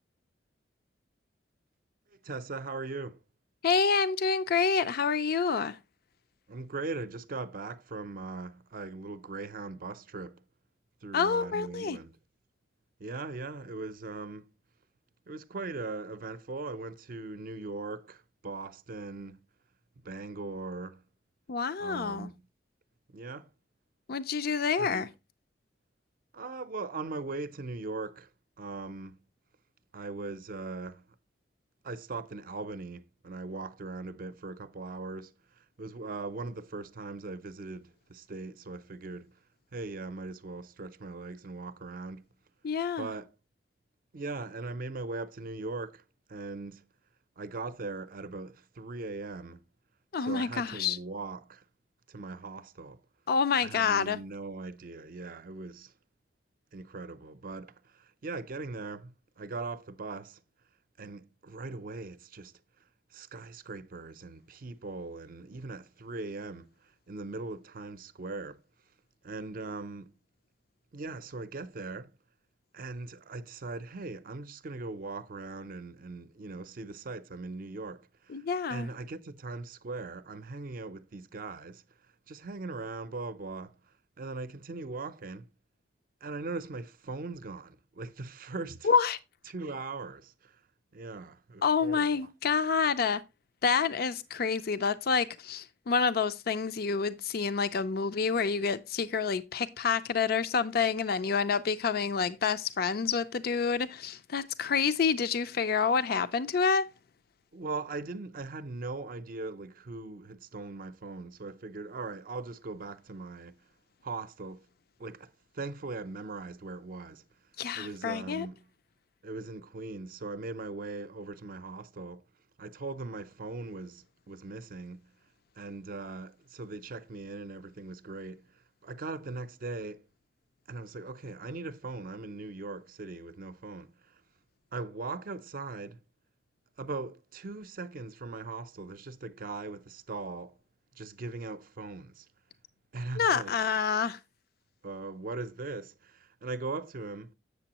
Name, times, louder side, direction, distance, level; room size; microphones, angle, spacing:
voice 1, 2.2-3.2 6.5-10.4 11.0-12.2 13.0-14.5 15.3-19.4 20.0-21.0 21.8-22.4 23.1-23.5 24.8-25.1 26.3-28.3 28.6-29.2 29.9-31.0 31.8-39.3 39.7-42.3 43.0-43.3 44.1-46.0 46.3-46.8 47.4-49.6 50.3-51.6 52.1-53.0 53.6-55.9 56.7-60.4 61.0-62.5 63.1-66.7 67.1-68.6 69.2-70.1 70.9-72.1 72.7-78.4 78.7-81.8 82.3-83.7 84.2-85.5 86.2-88.9 89.5-90.6 90.9-92.1 107.5-113.5 114.0-114.7 115.0-117.2 117.7-118.6 119.2-122.2 122.6-125.1 125.6-128.4 128.8-130.0 130.7-134.2 134.7-136.0 136.8-140.6 141.0-142.3 142.9-143.5 144.8-147.3, right 3 dB, 50° right, 0.5 m, -40 dB
voice 2, 3.6-5.8 11.1-12.0 21.5-22.3 24.1-25.1 42.6-43.1 50.1-51.0 53.3-54.2 78.3-78.9 88.8-89.2 91.6-93.2 93.6-106.9 117.6-118.5 143.2-144.2, left 5 dB, 55° left, 0.5 m, -28 dB
8.1 x 6.8 x 2.9 m
head